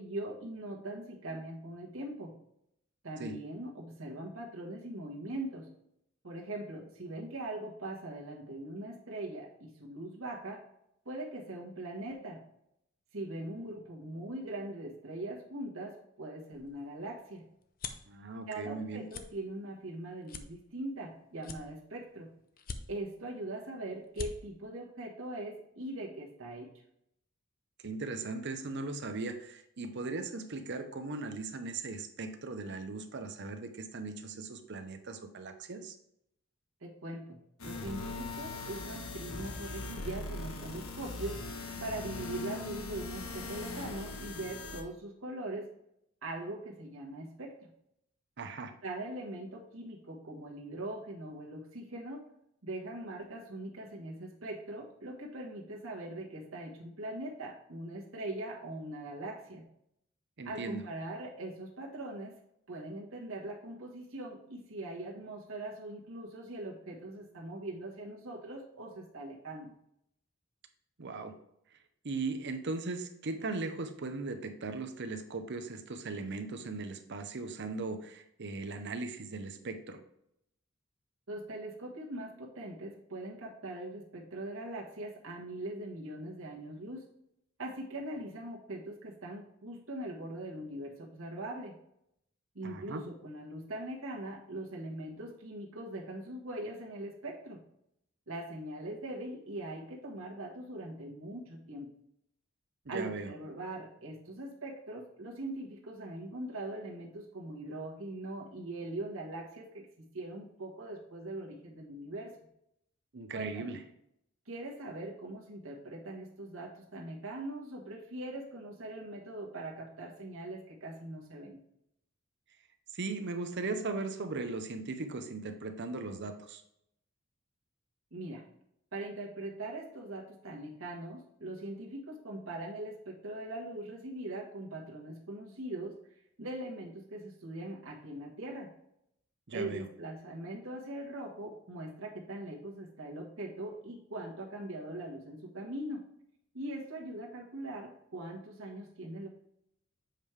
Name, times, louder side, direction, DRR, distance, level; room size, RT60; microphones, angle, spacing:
voice 1, 0.0-2.3 3.0-5.7 6.2-10.6 11.0-12.4 13.1-17.5 18.5-22.3 22.9-26.7 36.8-41.4 41.8-45.7 46.2-47.7 48.8-52.2 52.6-59.6 60.4-62.4 62.7-69.7 81.3-87.1 87.6-91.8 92.5-97.6 98.3-101.9 102.9-112.4 113.3-113.8 114.5-121.6 128.1-128.4 128.9-138.7 139.5-146.1 146.5-149.3, right 1 dB, 70° right, -1 dB, 1.5 m, -41 dB
sound 1, 16.5-18.1 18.6-18.8 19.1-19.3 19.8-19.9 20.3-21.1 21.4-22.1 22.6-23.2 23.7-23.8 24.0-24.3, left 5 dB, 45° left, 0.6 m, -42 dB
voice 2, 18.1-19.1 27.8-36.0 48.4-48.7 60.4-60.8 71.0-71.3 72.0-80.0 92.6-93.0 102.9-103.3 113.1-113.8 122.9-126.6 139.5-139.9, right 3 dB, 55° right, 8 dB, 0.8 m, -38 dB
sound 2, 37.6-44.8, left 3 dB, 90° left, 1.1 m, -40 dB
7.5 x 5.2 x 3.3 m, 0.76 s
head